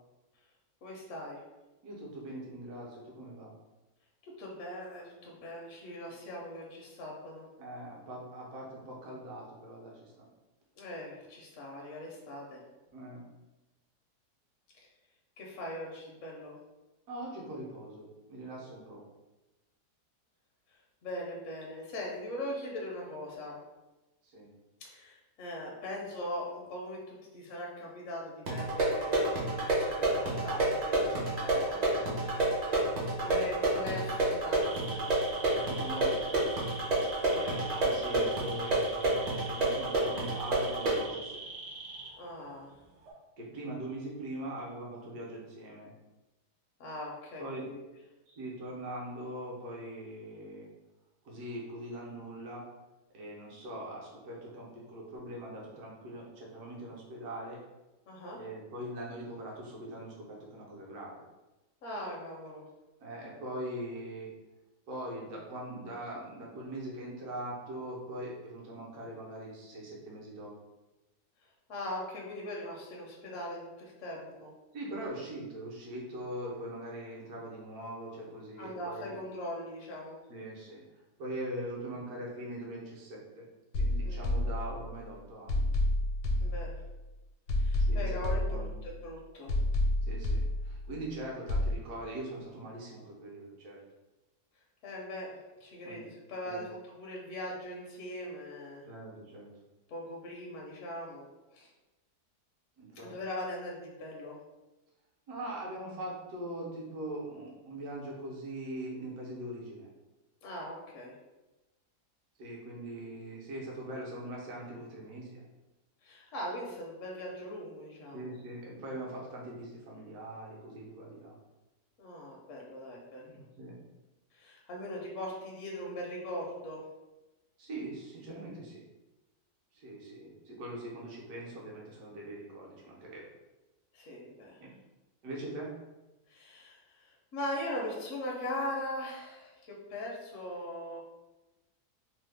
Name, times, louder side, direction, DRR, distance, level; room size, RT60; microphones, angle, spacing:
voice 1, 0.8-1.4 4.2-7.4 10.8-12.6 15.4-16.6 18.6-18.7 21.0-23.6 24.8-31.8 32.9-35.5 37.2-37.6 42.2-42.7 46.8-47.9 58.1-58.4 61.8-62.7 71.4-74.5 78.6-80.2 84.0-84.5 86.4-86.8 87.5-89.5 94.8-98.9 99.9-101.2 101.5-101.7 103.0-104.4 110.4-111.1 116.0-118.3 122.0-123.3 124.3-126.8 133.9-134.7 136.3-141.0, left 1 dB, 65° left, -2 dB, 0.7 m, -40 dB
voice 2, 1.8-3.5 7.6-10.3 12.9-13.3 17.1-19.0 24.2-24.5 32.0-32.5 35.5-36.6 37.6-41.4 43.4-45.9 47.4-47.7 48.3-50.7 51.2-52.6 53.1-57.6 58.3-61.2 63.0-64.3 64.9-70.5 74.7-79.2 80.3-80.8 81.2-83.5 83.8-85.7 87.9-88.8 90.1-93.8 95.8-96.0 96.5-96.7 98.9-99.5 102.8-103.1 105.3-109.9 112.4-115.4 118.1-121.3 123.3-123.8 127.6-128.8 129.7-133.2 134.6-134.7 135.2-135.8, right 1 dB, 70° right, -3 dB, 1.2 m, -42 dB
sound 1, 28.5-41.1, right 2 dB, 55° right, 0.4 m, -29 dB
sound 2, 34.6-42.5 42.8-43.1, right 3 dB, 85° right, 1.2 m, -44 dB
sound 3, 83.7-85.0 85.5-87.0 87.5-89.0 89.5-91.0 91.5-91.8, left 1 dB, 80° left, 1.1 m, -30 dB
3.1 x 2.0 x 3.2 m, 1.1 s
omnidirectional pair, 1.7 m